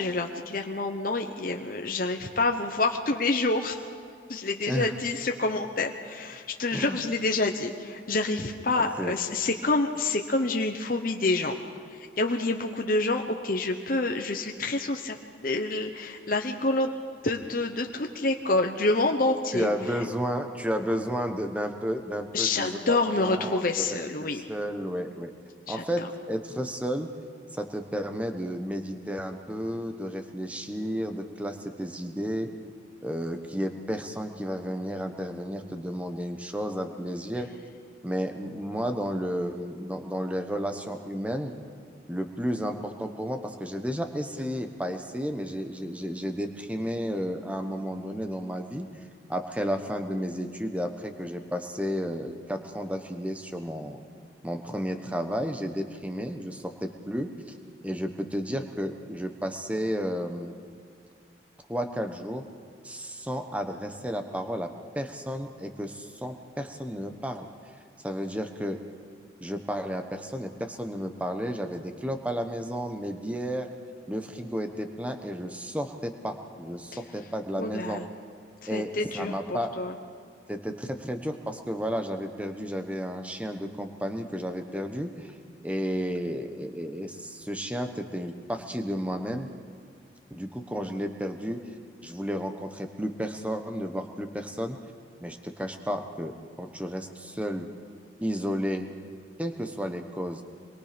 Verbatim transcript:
Je leur dis clairement: «Non et heu, j'arrive pas à vous voir tous les jours». Je l'ai déjà dit ce commentaire. Je te jure, je l'ai déjà dit. J'arrive pas, heu, c'est c'est comme c'est comme j'ai une phobie des gens. Là où il y a beaucoup de gens, OK, je peux je suis très sociable, heu, la rigolote de de de toute l'école, du monde Tu entier. as besoin tu as besoin de d'un peu d'un peu de J'adore me retrouver relaxation, de seule, rester oui. seul, ouais, ouais. En fait, J'adore. être seul, ça te permet de méditer un peu, de réfléchir, de classer tes idées, euh, qu'il y ait personne qui va venir intervenir, te demander une chose, un plaisir. Mais moi, dans le, dans, dans les relations humaines, le plus important pour moi, parce que j'ai déjà essayé, pas essayé, mais j'ai j'ai- j'ai- j'ai déprimé euh, à un moment donné dans ma vie, après la fin de mes études et après que j'ai passé euh, quatre ans d'affilée sur mon, mon premier travail, j'ai déprimé, je sortais plus, et je peux te dire que je passais euh, trois, quatre jours sans adresser la parole à personne et que sans personne ne me parle. Ça veut dire que je parlais à personne et personne ne me parlait. J'avais des clopes à la maison, mes bières, le frigo était plein et je sortais pas. Je sortais pas de la maison. Ouais, ça a Et été ça dur m'a pour pas, toi. c'était très très dur parce que voilà, j'avais perdu, j'avais un chien de compagnie que j'avais perdu et, et- et ce chien, c'était une partie de moi-même. Du coup, quand je l'ai perdu, je voulais rencontrer plus personne, ne voir plus personne. Mais je te cache pas que quand tu restes seul, isolé, quelles que soient les causes,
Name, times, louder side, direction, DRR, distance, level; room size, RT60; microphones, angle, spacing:
voice 1, 0.0-3.8 4.3-11.6 11.9-15.2 15.4-16.9 17.2-19.7 22.3-24.4 25.7-26.1 77.6-78.1 78.6-80.0, left 2 dB, 50° left, 3 dB, 1.0 m, -27 dB
voice 2, 8.7-9.1 19.5-24.0 24.5-25.3 25.7-27.1 27.5-32.5 33.0-37.5 38.0-41.5 42.1-48.9 49.3-54.0 54.4-57.3 57.8-60.6 61.7-62.4 62.8-67.5 68.0-68.8 69.4-73.7 74.1-78.0 78.7-79.7 80.5-85.3 85.6-89.5 90.3-91.6 92.0-94.8 95.2-97.7 98.2-98.9 99.4-100.4, equal, 5° right, 6 dB, 1.1 m, -32 dB
25.5 x 22.0 x 5.2 m, 2.3 s
head